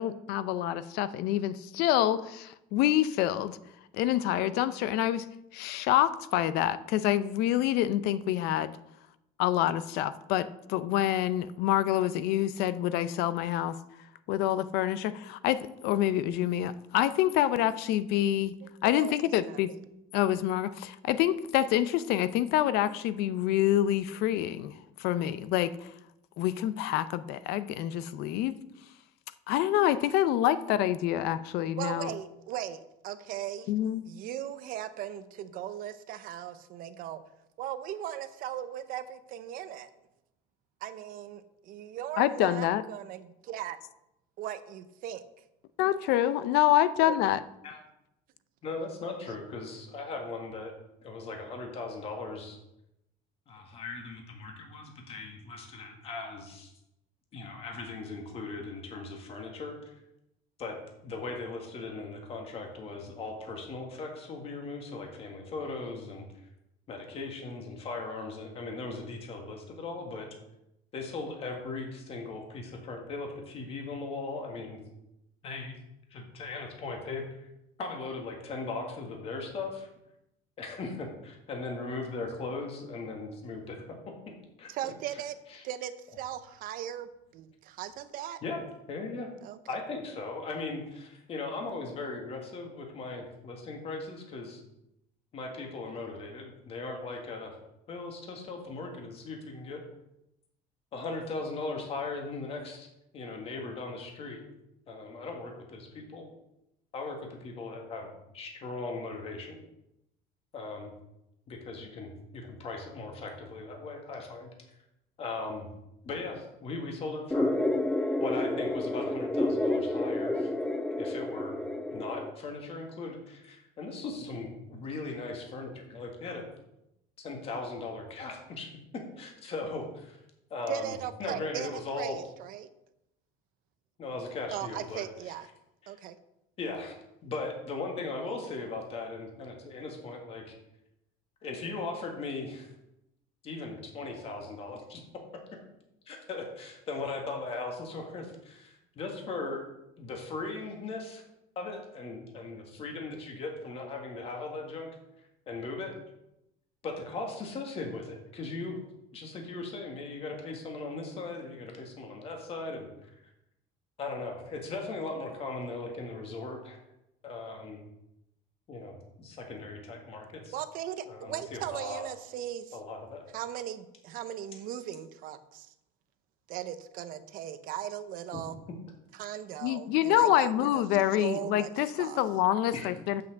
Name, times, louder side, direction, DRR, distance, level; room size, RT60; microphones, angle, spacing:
voice 1, 0.0-3.6 3.9-5.3 5.5-8.8 9.4-13.8 14.3-19.7 20.1-25.9 26.4-28.6 29.5-32.1 33.7-34.0 42.2-42.8 45.8-47.4 179.6-183.2, left 12 dB, 60° left, 15 dB, 0.6 m, -27 dB
voice 2, 18.9-19.2 19.5-19.6 31.8-33.7 34.1-37.2 37.6-39.9 40.8-43.8 44.4-45.2 47.0-47.2 84.7-85.4 85.6-88.4 89.4-89.6 130.7-132.7 134.5-135.5 135.9-136.2 170.5-172.8 173.3-175.7 176.5-178.6 179.1-180.8 181.2-181.7 182.0-182.2, right 11 dB, 50° right, 12 dB, 0.7 m, -38 dB
voice 3, 48.6-50.7 51.0-52.6 53.5-56.7 57.3-59.9 60.6-60.7 61.0-66.3 66.9-70.3 70.9-74.8 75.4-75.7 76.1-77.5 77.8-79.9 80.6-83.9 84.6-85.2 85.5-85.6 88.4-88.6 88.9-89.3 89.7-94.6 95.3-97.6 97.9-99.8 100.9-102.9 103.1-104.4 104.9-106.2 106.9-108.1 108.3-109.6 110.5-110.9 111.5-114.5 115.2-115.7 116.0-117.5 118.2-120.5 121.0-121.6 121.9-126.5 127.2-128.7 129.2-130.2 130.5-132.2 134.0-135.0 135.8-135.9 136.6-137.0 137.2-140.6 141.4-142.7 143.4-145.0 146.1-149.6 150.0-151.2 151.6-154.9 155.5-155.9 156.8-158.8 159.1-163.1 164.0-166.8 167.2-167.8 168.7-170.5 171.1-172.0 172.7-173.3 178.3-178.4 182.7-182.9, left 3 dB, 30° left, 2 dB, 1.7 m, -38 dB
sound 1, 117.3-122.3, left 1 dB, 5° left, 0.3 m, -29 dB
7.5 x 6.0 x 7.5 m, 0.85 s
cardioid pair, 165°, 18 cm